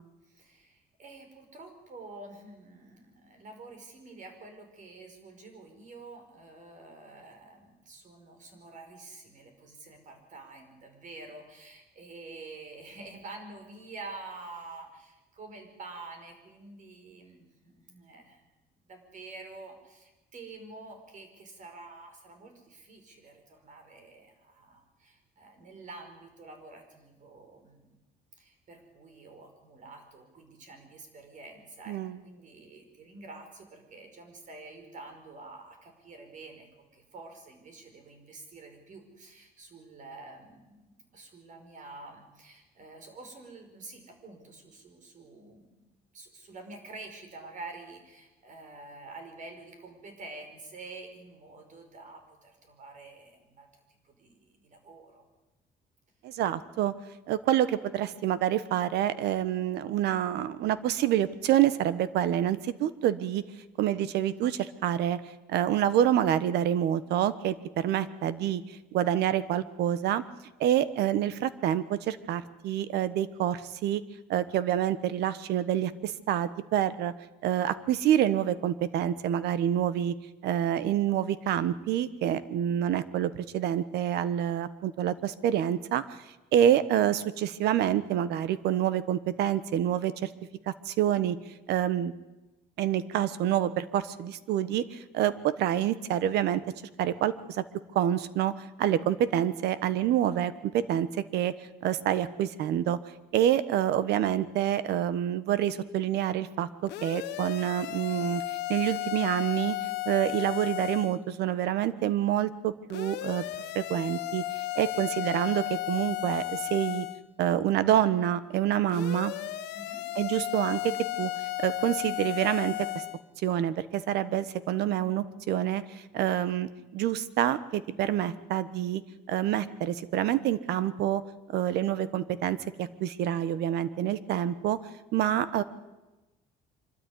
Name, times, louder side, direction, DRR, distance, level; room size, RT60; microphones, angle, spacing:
voice 1, 0.3-18.5 18.9-28.0 28.4-36.7 36.9-45.8 46.1-53.7 54.0-55.2 119.7-120.0, right 3 dB, 50° right, 6 dB, 5.4 m, -48 dB
voice 2, 31.9-32.2 56.2-56.9 57.3-63.4 63.8-65.2 65.5-68.6 68.9-70.2 70.6-74.0 74.3-77.1 77.4-80.1 80.4-86.2 86.5-90.3 90.7-91.4 91.7-92.1 92.8-96.6 97.0-97.6 97.9-101.1 101.3-101.5 101.8-103.0 103.3-108.4 108.7-109.8 110.1-113.4 113.7-114.4 114.7-117.1 117.4-119.3 120.2-121.3 121.6-122.9 123.4-129.0 129.3-131.2 131.5-134.8 135.1-135.6, right 11 dB, 75° right, 15 dB, 1.2 m, -27 dB
sound 1, 106.9-111.2 112.9-117.2 118.9-123.2, left 17 dB, 85° left, 1.3 m, -34 dB
25.0 x 13.0 x 9.8 m, 1.1 s
cardioid pair, 110°, 17 cm